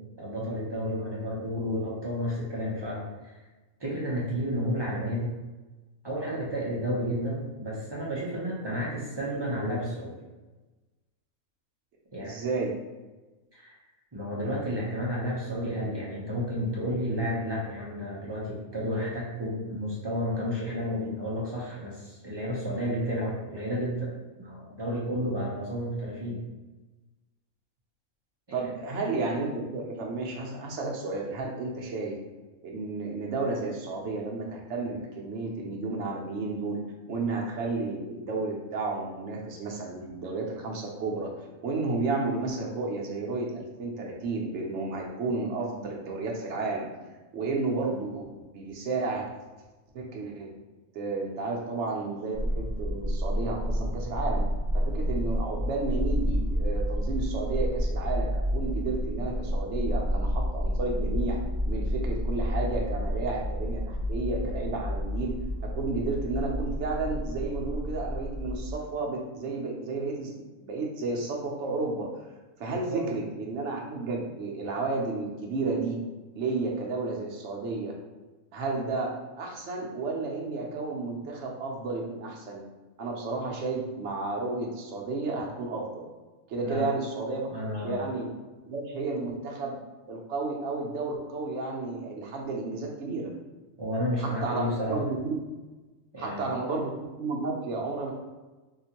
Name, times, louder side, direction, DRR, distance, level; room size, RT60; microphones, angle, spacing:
voice 1, 0.2-3.3 3.8-5.3 6.0-10.2 12.1-12.4 13.5-13.7 14.1-26.4 28.5-28.6 72.9-73.0 86.6-86.9 87.5-88.0 93.8-95.0 96.1-96.6, equal, 45° right, -6 dB, 0.3 m, -31 dB
voice 2, 12.2-12.8 28.5-32.2 32.6-36.8 37.1-41.3 41.6-46.9 47.3-48.2 48.5-49.3 49.9-50.5 50.9-54.4 54.7-61.4 61.7-72.1 72.6-76.0 76.3-77.9 78.5-82.6 83.0-86.0 86.5-87.5 87.7-88.3 88.7-89.8 90.1-93.3 94.2-95.4 96.2-98.1, right 3 dB, 60° right, -1 dB, 0.9 m, -32 dB
sound 1, 52.3-68.7, equal, 65° left, 0.4 m, -30 dB
3.6 x 2.5 x 2.8 m, 1.2 s
omnidirectional pair, 1.5 m